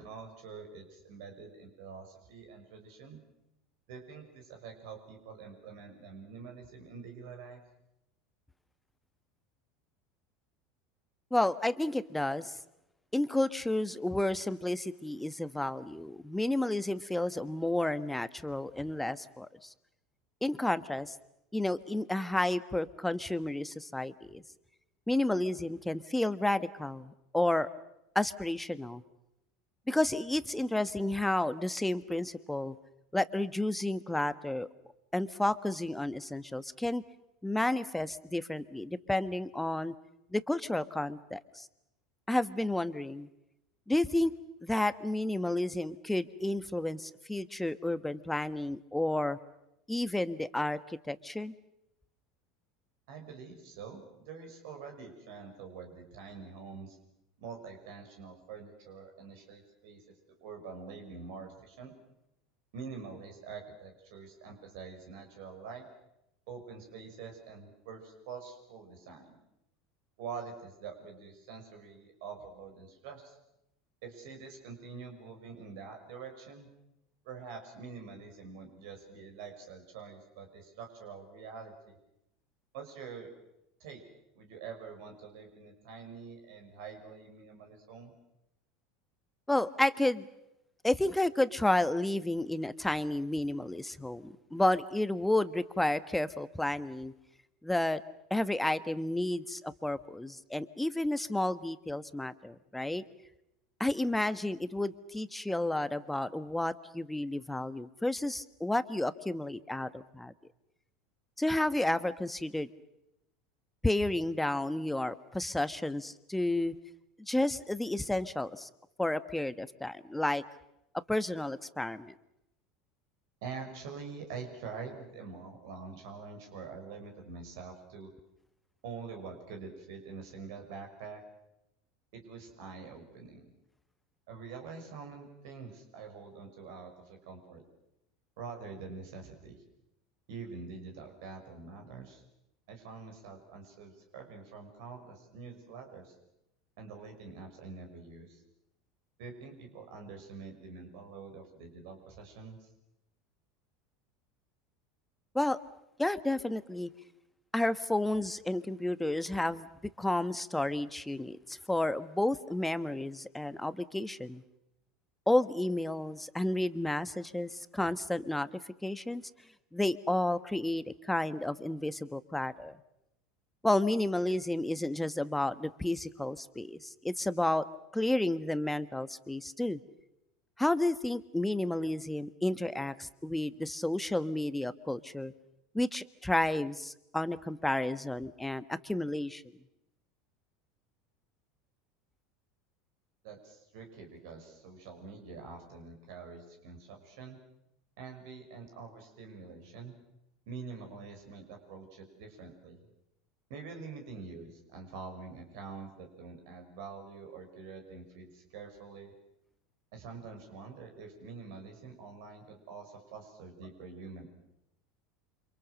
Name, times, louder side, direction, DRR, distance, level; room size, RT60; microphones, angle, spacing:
voice 1, 0.0-3.2 3.9-7.6 53.1-57.0 57.4-60.1 60.4-61.9 62.7-65.8 66.5-69.4 70.2-73.3 74.0-76.7 77.2-82.0 82.7-83.3 83.8-84.0 84.3-88.1 123.4-128.1 128.8-131.2 132.1-133.4 134.3-137.6 138.4-139.6 140.3-142.2 142.7-146.1 146.8-148.4 149.2-152.7 193.2-197.4 198.0-199.9 200.5-202.8 203.5-209.1 209.9-214.3, right 5 dB, 60° right, 4 dB, 6.4 m, -46 dB
voice 2, 11.3-12.6 13.1-19.7 20.4-21.1 21.5-24.4 25.1-27.7 28.1-29.0 29.9-32.7 33.1-34.7 35.1-37.0 37.4-39.9 40.3-41.7 42.3-43.3 43.9-44.3 44.6-49.4 49.9-51.5 89.5-90.3 90.8-97.1 97.6-98.0 98.3-103.0 103.8-110.3 111.4-112.7 113.8-116.7 117.2-118.7 119.0-120.4 121.1-122.1 155.3-155.6 156.0-156.9 157.5-159.7 160.0-164.4 165.3-168.5 168.8-169.2 169.7-172.8 173.6-177.6 177.9-179.8 180.6-185.3 185.7-189.4, left 1 dB, 5° left, 14 dB, 1.4 m, -31 dB
29.0 x 26.5 x 6.6 m, 0.85 s
figure-of-eight pair, 75°, 2 cm